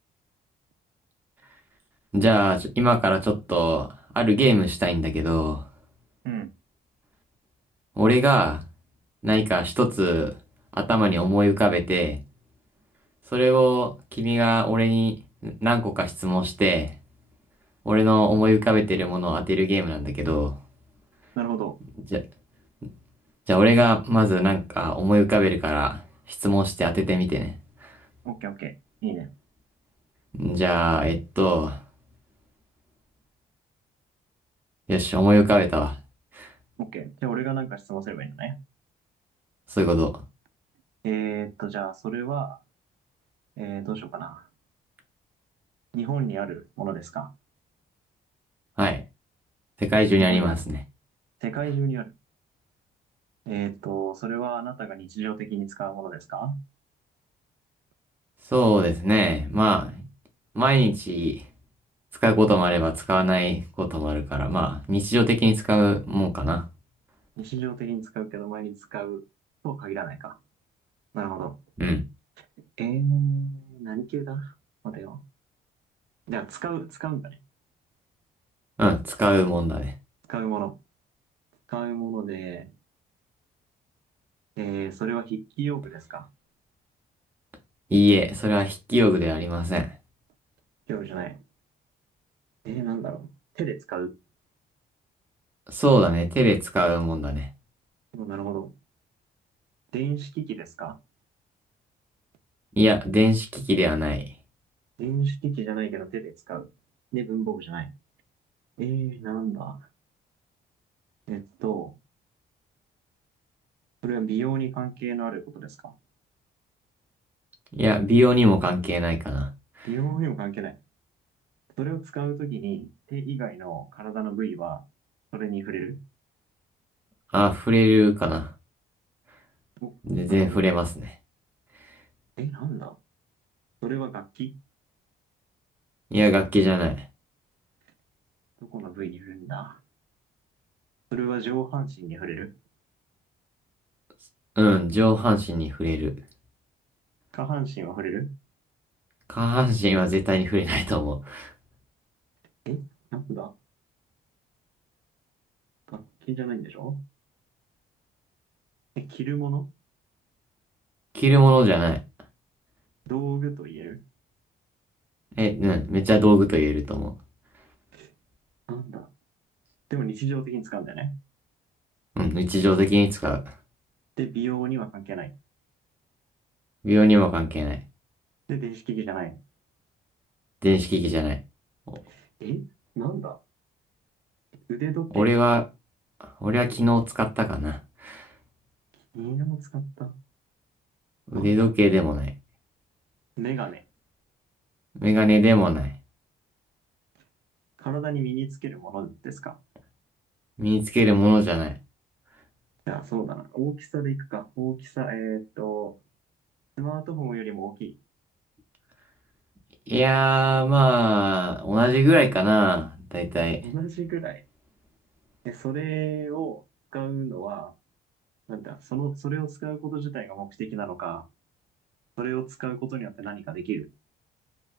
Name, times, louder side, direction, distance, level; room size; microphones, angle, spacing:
voice 1, 2.1-3.9 4.2-5.6 8.0-8.6 9.2-10.3 10.8-12.2 13.3-15.1 15.4-16.9 17.9-20.6 22.1-22.2 23.5-26.0 26.4-27.5 30.3-31.8 34.9-36.0 36.4-36.5 39.7-40.1 48.8-49.0 49.8-50.8 58.5-60.0 60.6-61.4 62.2-66.6 71.8-72.0 78.8-79.9 87.9-89.9 95.7-97.5 102.8-104.2 117.7-119.5 119.8-119.9 127.3-128.5 130.1-131.1 136.1-137.0 144.6-146.1 149.3-151.5 161.1-162.0 165.4-167.1 172.2-173.4 176.8-177.8 180.6-181.4 185.1-185.6 186.4-188.3 191.3-192.3 194.9-195.9 200.6-201.7 209.9-213.6, equal, 10° right, 0.4 m, -21 dB
voice 2, 21.4-21.7 28.2-28.7 29.0-29.3 36.9-38.6 41.0-42.6 43.6-44.5 45.9-47.3 50.2-50.7 51.4-52.1 53.5-56.6 67.4-69.2 69.6-70.4 71.1-71.5 72.8-74.5 74.8-75.2 76.3-77.4 80.3-80.8 81.7-82.7 84.6-86.3 90.9-91.4 92.6-93.3 93.6-94.1 98.1-98.7 99.9-101.0 105.0-106.7 107.1-107.9 108.8-109.8 111.3-112.0 114.0-115.9 119.8-120.8 121.8-124.8 125.3-126.0 129.8-129.9 130.3-130.6 132.4-133.0 133.8-134.5 138.6-139.8 141.1-142.5 147.3-148.3 152.7-152.8 153.1-153.5 155.9-157.0 159.0-159.6 163.1-164.0 167.9-168.1 168.7-169.1 169.9-171.1 174.2-175.3 178.5-179.4 182.1-182.7 183.0-183.4 184.7-185.3 189.1-190.1 191.3-191.7 193.4-193.8 197.8-199.6 202.9-205.9 206.8-207.9 213.6-214.4 215.4-216.6 216.9-217.7 218.5-221.2 222.2-223.9, right 9 dB, 85° right, 0.4 m, -31 dB
2.6 x 2.3 x 2.4 m
cardioid pair, 175°, 17 cm